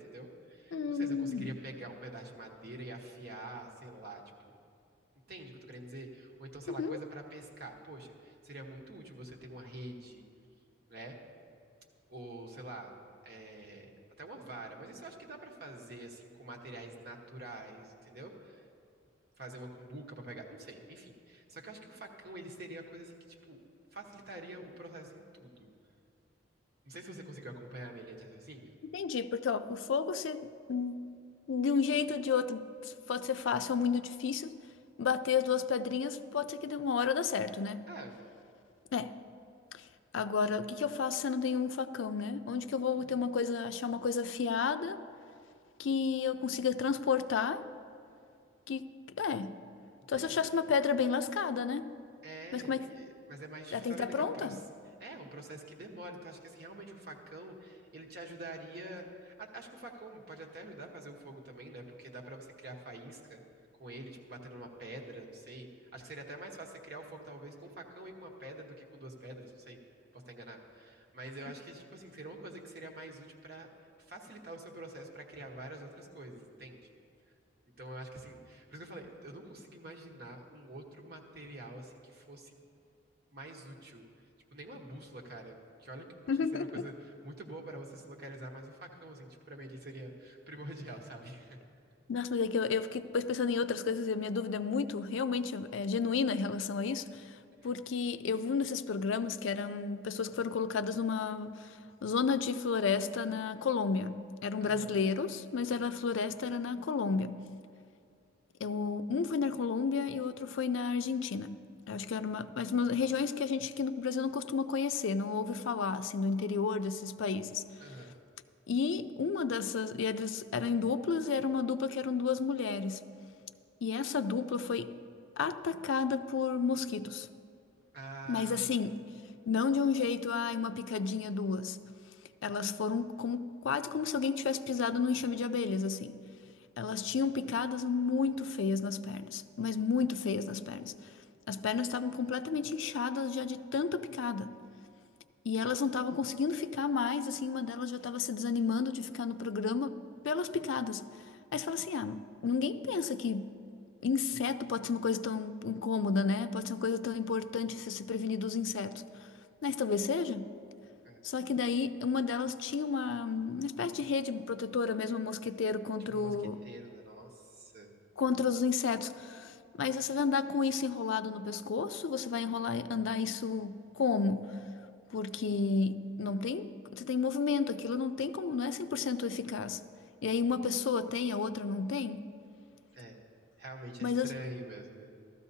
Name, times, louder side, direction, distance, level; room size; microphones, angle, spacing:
voice 1, 0.0-4.5 5.3-10.2 10.9-11.2 12.1-13.0 13.2-13.9 14.2-18.7 19.4-23.6 23.9-25.7 26.8-28.7 37.9-38.1 43.0-43.2 50.0-50.6 52.2-54.6 55.0-63.4 63.8-69.8 70.1-73.7 74.0-76.9 77.8-82.6 83.3-84.0 84.5-86.1 86.5-91.6 97.6-97.7 104.6-105.0 117.8-118.1 127.9-128.8 129.6-129.8 137.1-137.2 161.0-161.2 166.1-167.9 175.3-175.4 182.9-183.2 183.6-185.1, right 1 dB, 55° right, 1.2 m, -47 dB
voice 2, 0.7-1.5 6.8-7.0 28.9-31.0 31.5-34.5 35.0-37.8 38.9-39.1 40.1-45.0 45.8-47.6 48.7-48.9 49.2-49.5 50.1-51.9 52.5-52.8 53.7-54.6 86.3-86.8 92.1-97.2 97.6-101.7 102.0-107.4 108.6-111.6 111.9-117.6 118.7-123.0 123.8-124.9 125.4-127.3 128.3-129.0 129.5-131.8 132.4-136.1 136.8-140.9 141.5-144.5 145.4-150.0 150.2-151.0 151.5-153.5 154.0-159.0 159.6-160.5 161.2-166.6 168.2-174.5 175.1-179.8 180.2-182.2 184.0-184.3, left 5 dB, 80° left, 0.4 m, -32 dB
15.5 x 13.0 x 2.7 m
head